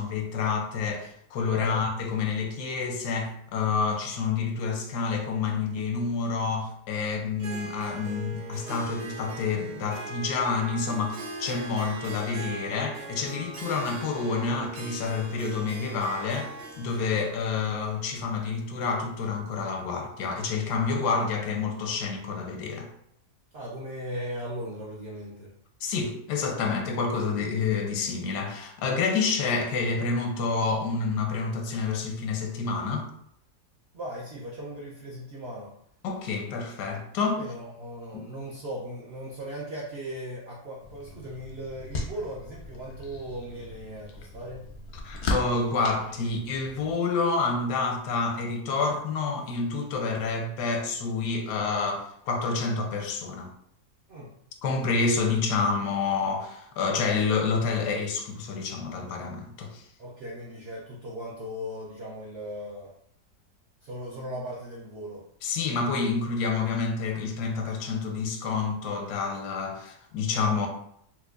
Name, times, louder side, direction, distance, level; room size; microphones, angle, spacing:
voice 1, 0.0-16.5 16.8-22.9 25.8-33.1 36.0-37.4 38.1-38.3 45.0-53.5 54.6-59.8 65.4-70.7, left 4 dB, 85° left, 1.2 m, -28 dB
voice 2, 1.5-1.8 23.5-25.5 33.9-35.7 37.4-44.6 46.2-46.3 54.1-54.3 60.0-62.9 63.8-65.2, equal, 65° right, 0.6 m, -38 dB
Harp, 7.4-19.2, right 3 dB, 90° right, 1.4 m, -41 dB
sound 1, 40.8-46.9, left 2 dB, 60° left, 0.7 m, -37 dB
4.5 x 2.2 x 2.4 m
omnidirectional pair, 1.7 m